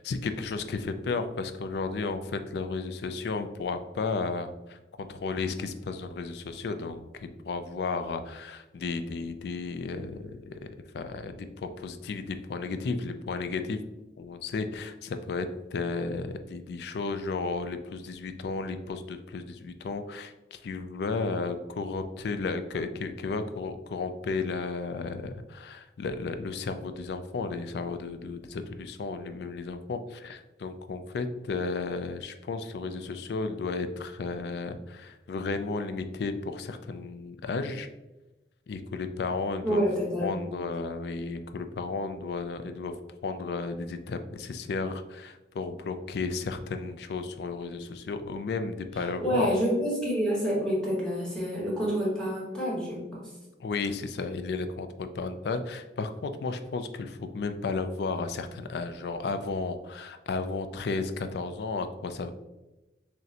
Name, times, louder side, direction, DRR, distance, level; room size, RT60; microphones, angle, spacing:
voice 1, 0.0-13.8 14.2-37.9 38.7-39.9 40.2-43.0 43.2-49.5 53.6-62.3, left 4 dB, 65° left, 9 dB, 0.3 m, -33 dB
voice 2, 39.6-40.3 49.2-53.3, equal, 5° left, -5 dB, 1.2 m, -28 dB
6.3 x 2.2 x 2.8 m, 1.0 s
head